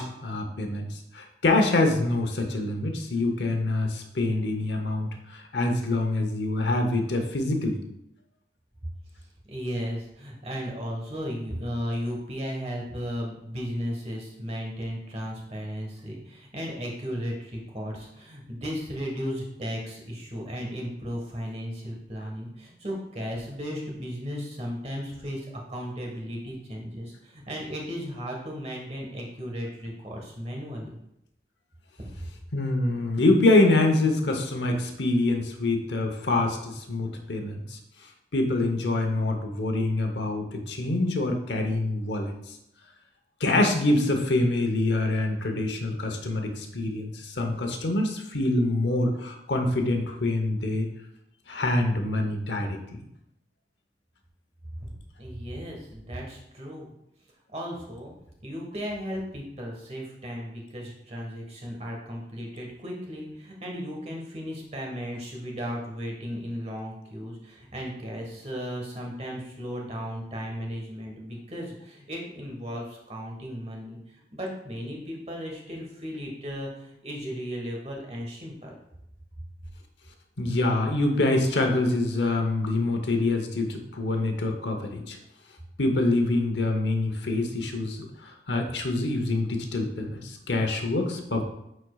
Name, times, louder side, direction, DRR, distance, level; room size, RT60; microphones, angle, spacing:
voice 1, 0.0-7.8 32.5-37.8 38.3-42.3 43.4-50.9 51.5-52.8 80.4-85.2 85.8-91.4, left 2 dB, 85° left, 4 dB, 0.9 m, -25 dB
voice 2, 9.5-31.0 32.0-32.1 54.8-54.9 55.2-56.9 57.5-58.1 58.4-74.0 74.3-78.8, equal, 35° right, -1 dB, 1.4 m, -35 dB
9.4 x 4.5 x 2.4 m, 0.82 s
head